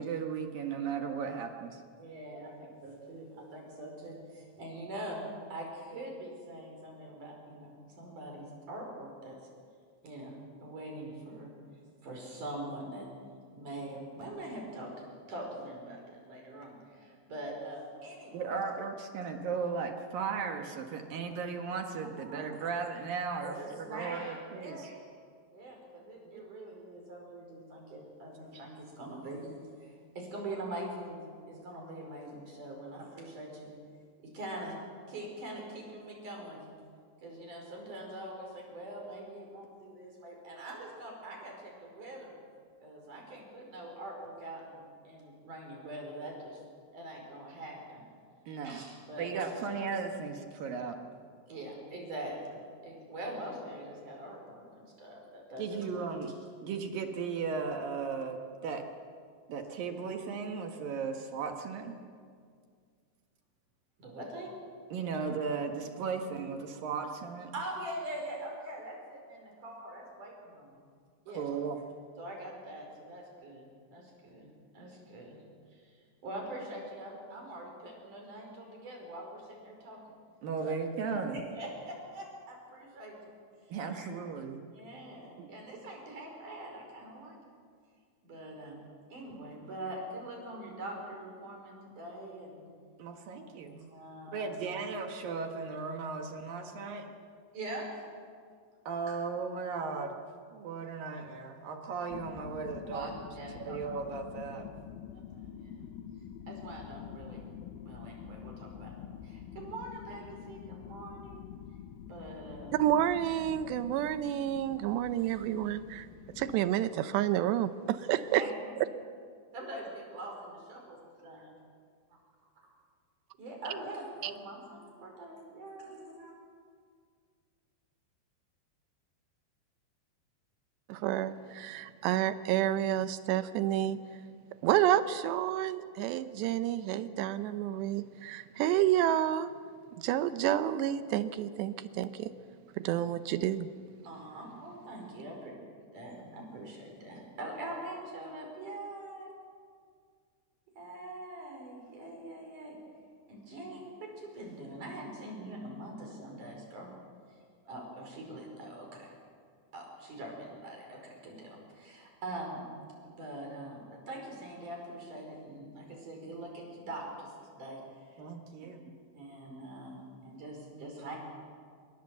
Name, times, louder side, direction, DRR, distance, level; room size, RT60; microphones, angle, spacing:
voice 1, 0.0-1.8 18.3-23.5 23.9-24.9 26.3-26.4 48.5-48.9 49.2-51.0 55.6-56.3 56.6-58.8 59.5-62.0 64.9-67.5 71.3-71.8 80.4-81.4 83.7-84.6 85.4-85.5 93.0-93.8 94.3-97.1 98.9-100.2 100.5-103.1 103.4-104.8 168.2-168.8, right 5 dB, 60° right, 4 dB, 2.5 m, -36 dB
voice 2, 2.0-5.2 5.5-9.4 10.0-10.3 10.6-11.5 12.0-13.1 13.5-18.5 22.0-22.5 23.4-25.1 25.5-29.5 29.8-33.7 34.2-34.7 35.1-36.6 37.2-42.3 42.8-46.6 46.9-48.0 48.6-49.7 51.5-56.0 64.0-64.6 67.5-70.8 71.3-71.5 72.2-75.4 75.7-80.0 80.6-80.8 81.3-83.3 83.9-84.1 84.7-87.4 88.2-88.8 89.1-92.6 93.4-94.6 97.5-97.9 99.1-99.2 102.9-103.1 103.4-103.8 105.1-105.9 106.5-107.4 107.9-108.9 109.2-111.4 112.0-112.8 118.3-118.5 119.5-121.0 121.2-121.6 123.4-126.3 144.0-145.5 145.9-149.3 150.7-152.8 153.3-156.9 157.3-157.4 157.6-159.1 159.7-162.6 163.0-167.8 168.1-168.2 169.1-171.2, right 1 dB, 40° right, 0 dB, 6.4 m, -43 dB
sound 1, 102.1-116.5, left 9 dB, 80° left, 3.5 m, -47 dB
voice 3, 112.7-116.1 116.4-118.4 124.2-124.3 130.9-134.0 134.6-139.5 140.0-142.3 142.8-143.7, right 12 dB, 80° right, 12 dB, 2.5 m, -29 dB
26.0 x 22.0 x 7.9 m, 2.1 s
omnidirectional pair, 5.8 m